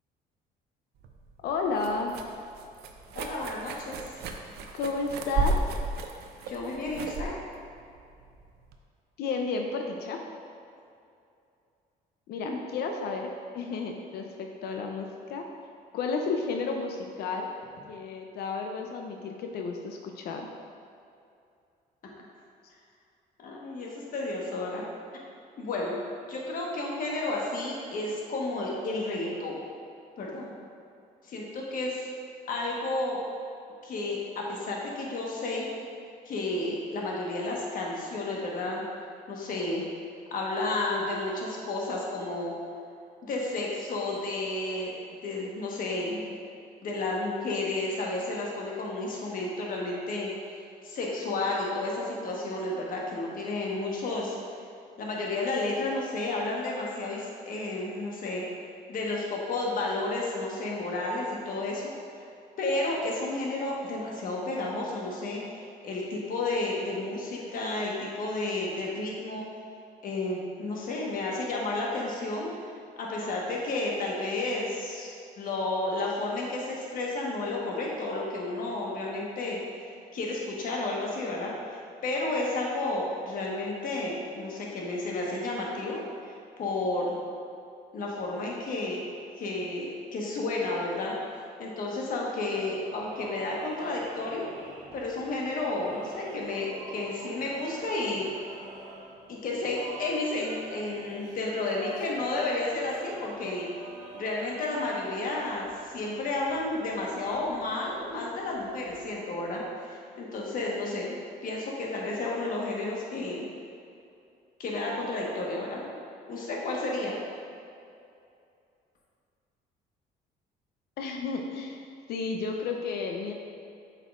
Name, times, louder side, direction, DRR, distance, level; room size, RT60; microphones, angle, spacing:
sound 1, 1.0-8.8, right 2 dB, 75° right, 0.6 m, -34 dB
voice 1, 1.4-2.1 4.7-5.6 9.2-10.2 12.3-13.3 13.5-15.4 15.9-17.5 17.9-20.5 121.0-123.3, left 4 dB, 70° left, 3 dB, 0.6 m, -32 dB
voice 2, 3.1-4.2 6.5-7.4 12.4-12.6 23.4-24.8 25.1-25.2 25.6-25.9 26.3-29.6 30.2-30.5 31.2-32.1 32.5-33.2 33.8-35.7 36.2-38.8 39.3-39.8 40.3-42.5 43.2-44.9 45.2-46.4 46.8-50.3 50.8-54.4 55.0-58.4 58.9-61.9 62.6-65.4 65.8-69.5 70.0-72.5 73.0-79.6 80.1-86.0 86.6-87.2 87.9-89.0 89.4-91.2 91.6-94.5 94.9-98.3 99.3-103.7 104.1-111.2 111.4-113.5 114.6-115.9 116.3-117.1, left 2 dB, 55° left, -3 dB, 1.3 m, -32 dB
sound 2, 92.5-109.6, right 2 dB, 90° right, 1.1 m, -47 dB
8.0 x 5.6 x 2.5 m, 2.5 s
cardioid pair, 110°, 17 cm